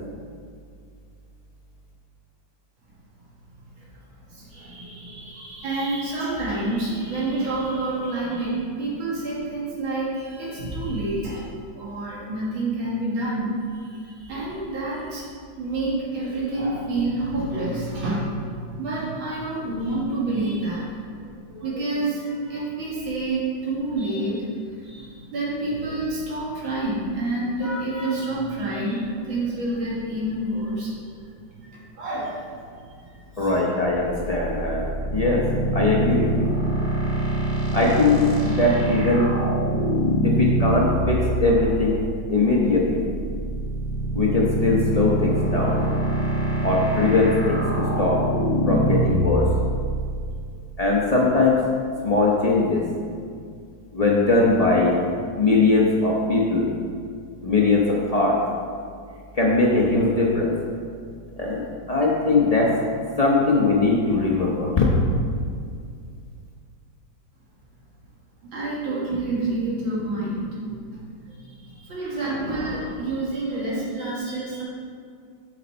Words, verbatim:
And sometimes when we talk about climate, people say things like it's too late or nothing can be done. And that make everything feel hopeless. But I don't want to believe that. Because if we say too late, then people stop trying. And if we stop trying, things will get even worse. Right, I understand. Uh, yes, I agree with you. I think that even if we can't fix everything immediately, we can still slow things down or prevent things to stop from getting worse. And sometimes small changes, when done by millions of people, millions of hearts, can make a huge difference. And I think that's something we need to remember. I totally agree with your point. For example, using less plastics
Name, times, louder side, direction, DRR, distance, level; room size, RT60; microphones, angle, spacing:
voice 1, 4.3-11.5 11.7-15.3 15.6-20.9 21.5-24.5 24.8-30.9 31.7-32.5 33.0-33.5 68.4-70.8 71.1-74.6, right 2 dB, 85° right, -7 dB, 2.6 m, -28 dB
voice 2, 33.4-35.4 35.7-36.5 37.7-39.3 40.2-42.0 42.3-43.1 44.1-45.8 46.6-48.2 48.7-49.5 50.8-51.6 52.0-52.8 53.9-55.0 55.3-56.7 57.4-58.4 59.4-60.5 61.4-61.6 61.9-62.7 63.2-64.8, left 3 dB, 90° left, -4 dB, 0.3 m, -20 dB
sound 1, 34.0-51.1, right 1 dB, 10° left, 1.4 m, -25 dB
7.3 x 6.7 x 4.3 m, 2.2 s
omnidirectional pair, 2.1 m